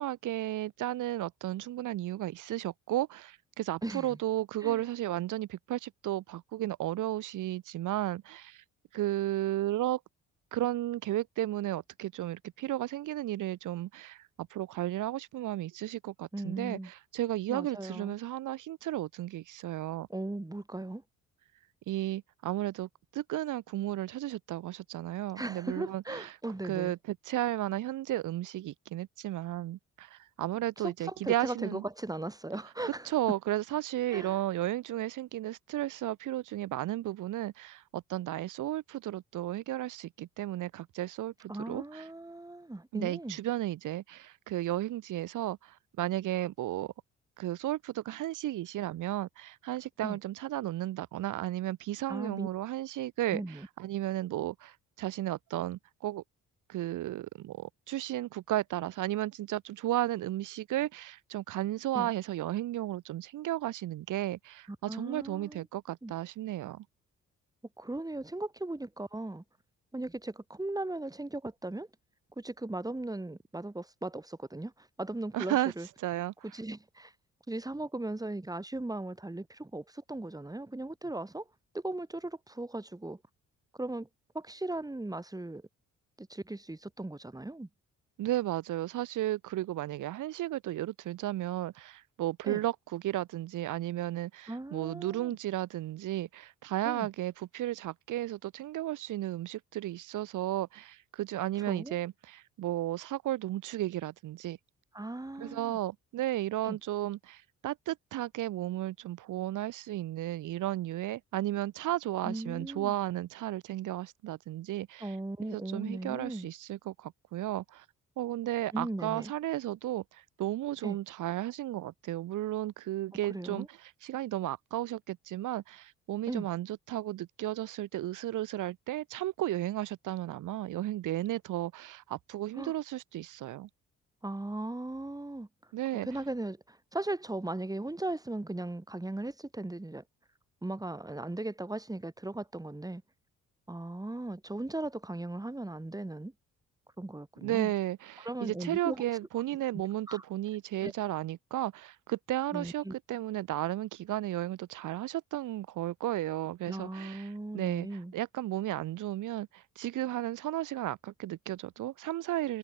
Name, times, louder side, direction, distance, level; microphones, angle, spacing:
voice 1, 0.0-8.6 8.9-10.0 10.5-20.1 21.9-26.3 26.6-31.8 32.8-42.1 42.9-46.9 47.4-56.2 56.7-66.8 75.3-75.7 76.0-76.3 88.2-104.6 105.4-115.1 115.5-117.9 118.2-133.7 135.7-136.1 147.4-157.9 158.1-162.6, right 14 dB, 85° right, 5.2 m, -34 dB
voice 2, 3.8-4.2 4.6-4.8 16.3-16.9 17.5-18.2 20.1-21.0 25.4-26.9 30.8-33.1 34.1-34.4 41.5-43.4 50.0-50.2 52.1-52.5 53.3-53.7 61.9-62.1 64.8-65.6 66.0-66.1 67.8-69.4 69.9-71.9 72.4-75.9 76.5-77.1 77.5-81.4 81.7-83.2 83.8-84.1 84.3-85.6 86.2-87.7 92.4-92.6 94.5-95.4 96.8-97.1 101.6-102.0 104.9-105.8 106.6-106.8 112.2-112.9 115.0-116.5 118.7-119.3 120.8-121.0 123.3-123.7 126.3-126.5 132.6-132.7 134.2-135.5 136.0-140.0 140.6-143.0 143.7-146.3 147.0-147.7 148.2-149.1 150.1-150.2 150.8-150.9 152.5-153.0 156.7-158.1, right 2 dB, 10° right, 7.6 m, -38 dB
cardioid pair, 90°, 30 cm